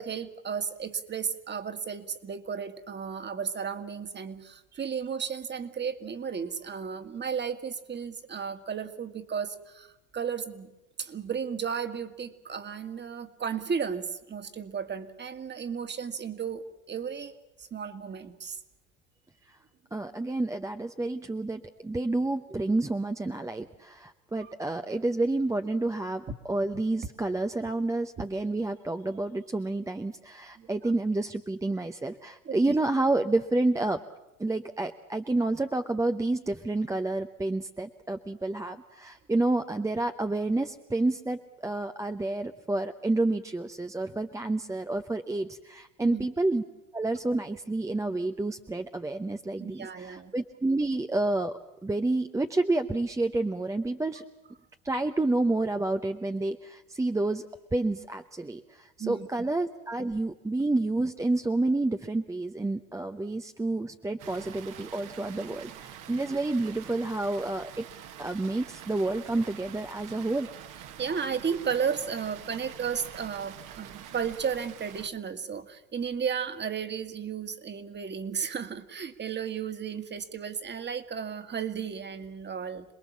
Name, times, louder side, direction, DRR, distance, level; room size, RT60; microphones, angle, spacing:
voice 1, 0.0-10.7 11.0-18.6 24.4-24.5 30.6-30.7 32.5-32.8 46.0-46.3 49.6-50.3 59.0-59.3 71.0-82.9, right 7 dB, 25° right, 10 dB, 1.9 m, -34 dB
voice 2, 19.9-34.0 34.4-46.6 46.9-54.3 54.8-67.9 68.2-70.5, right 2 dB, 5° right, 6 dB, 0.8 m, -29 dB
Water, 64.2-75.1, right 10 dB, 45° right, 1.6 m, -46 dB
27.5 x 20.5 x 7.3 m, 1.0 s
hypercardioid pair, 85°, 42 cm